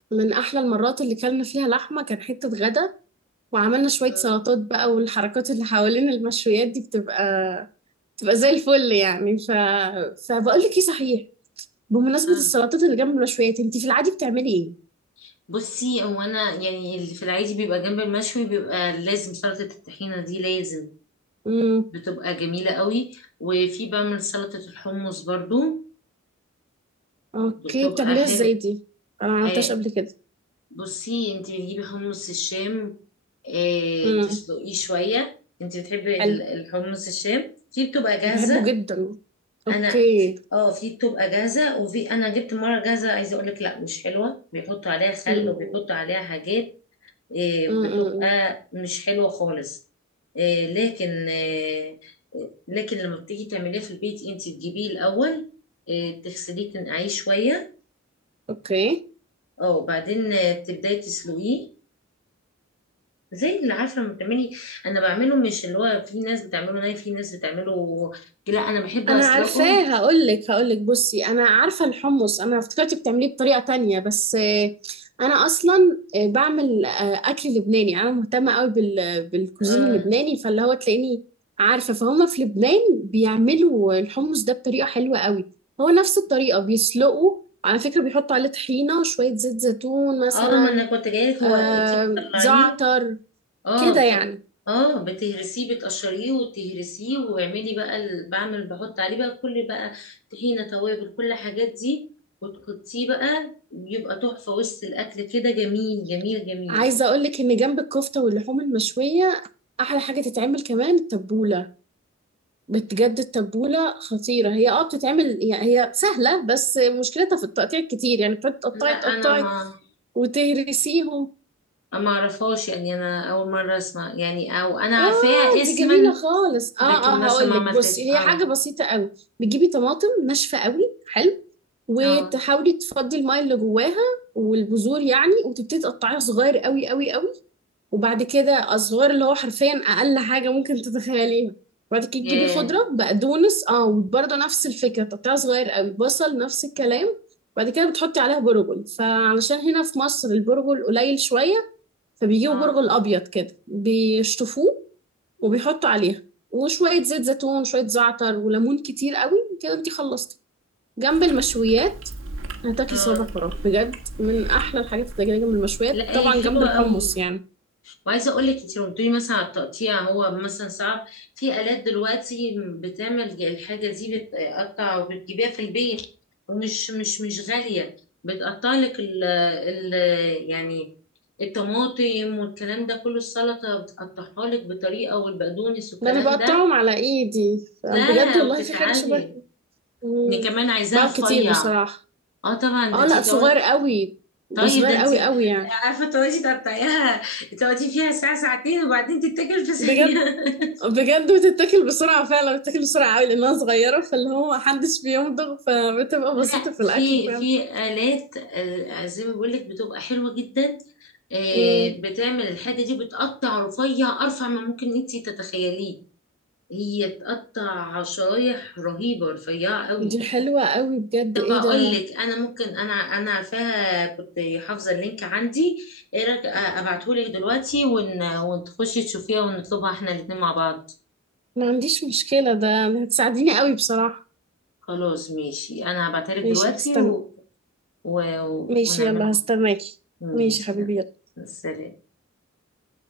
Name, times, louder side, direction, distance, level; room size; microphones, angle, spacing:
voice 1, 0.1-2.9 3.5-7.7 8.2-11.2 11.9-14.7 21.4-21.9 27.3-28.8 29.2-30.1 34.0-34.4 36.2-36.4 38.3-39.2 39.7-40.3 45.3-45.8 47.7-48.3 58.6-59.0 69.1-81.2 81.6-85.4 85.8-90.8 91.4-93.2 93.8-94.4 106.7-109.5 109.8-111.7 112.7-119.4 120.2-121.3 125.0-129.1 129.4-131.4 131.9-137.3 137.9-141.5 141.9-147.2 147.6-151.7 152.2-154.8 155.4-156.2 156.5-160.2 161.0-161.9 162.6-167.4 186.0-189.2 190.0-190.5 190.9-191.9 192.9-194.1 194.5-195.7 199.8-200.2 200.8-207.4 211.5-211.9 220.0-222.0 231.6-234.2 236.4-236.6 236.9-237.1 238.7-239.9 240.3-241.1, right 3 dB, 30° right, 0.7 m, -21 dB
voice 2, 15.2-20.9 21.9-25.8 27.6-28.5 29.4-29.7 30.7-32.9 33.4-35.3 35.6-37.5 37.7-38.7 39.7-40.0 40.5-46.7 47.3-49.8 50.3-55.5 55.9-57.6 59.6-61.7 63.3-69.8 79.6-80.1 90.3-92.7 93.6-94.2 94.7-102.1 102.4-106.8 118.7-119.7 121.9-126.2 126.8-128.4 132.0-132.3 142.2-142.7 152.5-152.8 155.4-155.5 162.9-163.3 165.9-167.1 167.9-176.0 176.5-177.9 178.2-180.9 181.4-186.6 187.9-189.3 190.2-191.7 192.4-193.5 194.6-195.2 195.6-200.8 206.3-206.7 207.0-210.8 211.3-216.0 216.7-220.1 221.3-230.8 234.9-237.2 238.0-239.3 240.2-240.9 241.4-241.9, left 2 dB, 90° left, 1.7 m, -24 dB
Chewing mastication, 161.1-167.2, right 1 dB, 80° right, 1.6 m, -35 dB
12.5 x 7.7 x 4.0 m
head